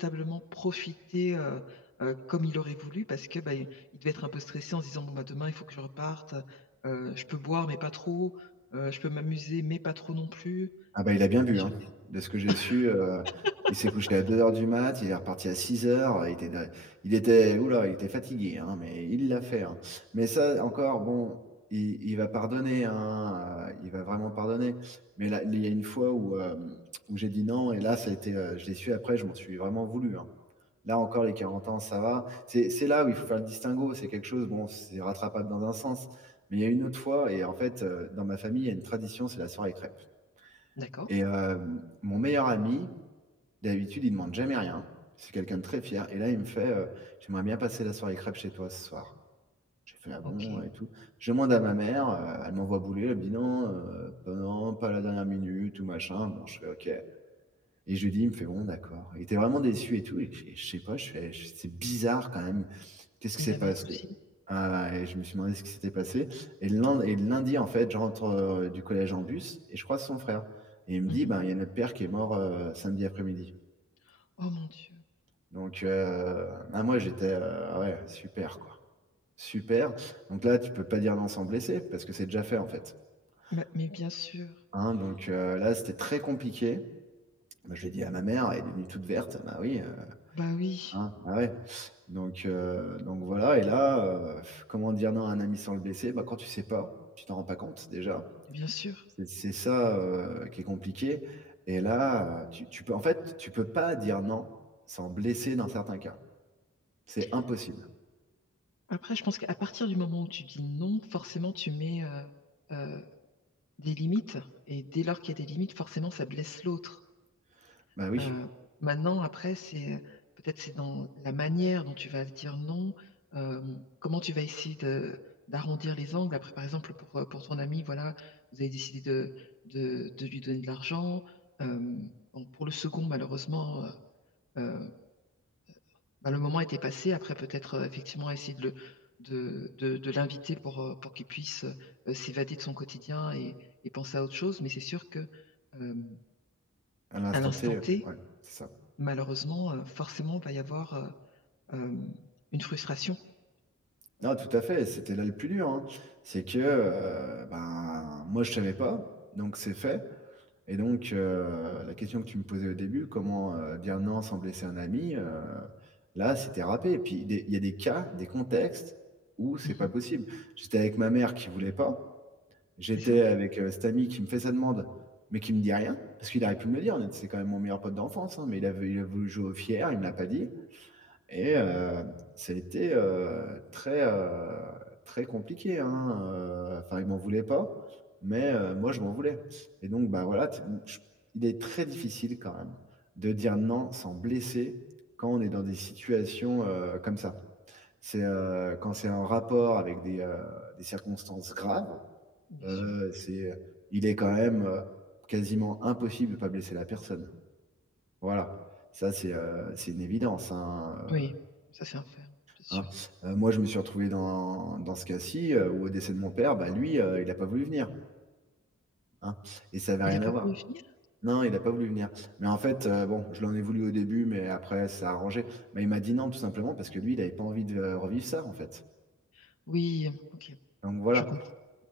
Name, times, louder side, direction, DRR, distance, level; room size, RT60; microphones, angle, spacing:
voice 1, 0.0-10.7 11.5-11.6 12.5-12.8 40.8-41.1 50.2-50.6 63.4-64.0 71.1-71.3 74.1-75.0 83.5-84.5 90.3-91.0 98.5-99.0 108.9-112.3 112.7-113.0 113.8-117.0 118.2-118.5 118.8-120.2 120.4-125.2 125.5-131.3 131.6-132.1 132.3-133.9 134.5-134.9 136.2-143.5 143.9-145.3 145.7-146.2 147.3-148.0 149.0-151.1 151.7-152.2 152.5-153.2 154.2-154.4 169.6-169.9 172.9-173.2 202.5-202.9 211.1-211.3 211.7-212.3 212.6-212.9 220.0-220.8 229.3-230.6 231.1-231.4, left 3 dB, 85° left, 2 dB, 1.3 m, -34 dB
voice 2, 10.9-11.8 12.1-13.3 13.7-21.4 21.7-26.8 27.1-30.3 30.8-36.1 36.5-39.9 41.1-42.9 43.6-44.9 45.2-49.1 50.0-57.0 57.9-64.0 64.5-70.4 70.9-73.5 75.5-78.8 79.4-82.8 83.4-83.5 84.7-86.9 87.6-90.1 90.9-96.9 97.3-98.3 99.2-104.5 104.9-106.2 107.1-107.9 118.0-118.3 147.1-148.2 148.5-148.7 154.2-159.1 159.3-160.1 160.7-165.7 166.1-168.8 169.4-172.0 172.8-174.9 175.3-184.8 185.1-187.7 188.2-191.0 191.3-192.8 193.2-194.8 195.2-197.4 197.7-202.0 202.6-203.6 203.9-204.8 205.3-207.3 208.2-208.5 209.0-211.1 212.7-218.0 219.2-220.5 221.2-228.8 230.8-231.3, right 1 dB, 35° right, 5 dB, 2.4 m, -30 dB
30.0 x 19.5 x 9.0 m, 1.2 s
head